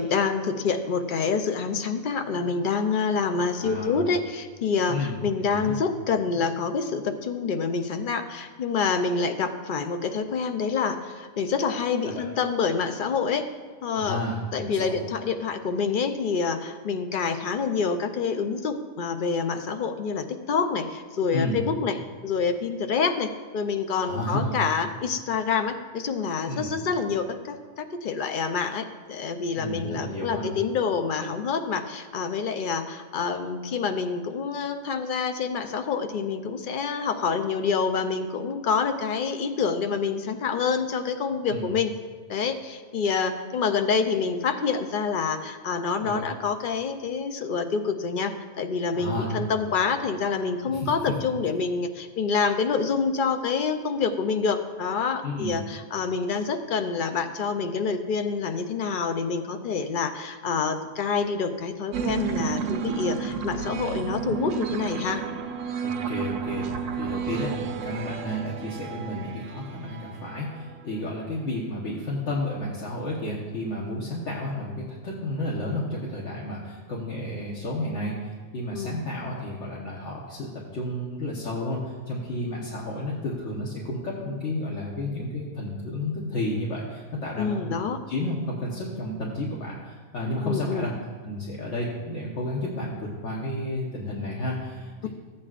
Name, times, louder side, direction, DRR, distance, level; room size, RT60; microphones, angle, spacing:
voice 1, 0.0-13.5 13.8-14.2 14.5-22.0 22.2-41.9 42.3-65.2 78.7-79.0 87.4-88.0 90.4-90.9, left 5 dB, 50° left, 7 dB, 0.7 m, -27 dB
voice 2, 3.6-4.0 4.9-5.8 13.9-15.0 21.3-21.6 24.0-24.6 26.5-26.9 29.6-30.5 41.5-41.6 46.0-46.2 48.9-49.3 50.7-50.9 55.2-55.6 65.8-87.8 88.1-90.9 91.2-95.1, left 1 dB, 70° left, -5 dB, 1.5 m, -32 dB
sound 1, 61.9-70.9, right 6 dB, 80° right, 0.9 m, -32 dB
15.0 x 8.5 x 2.5 m, 1.5 s
omnidirectional pair, 1.3 m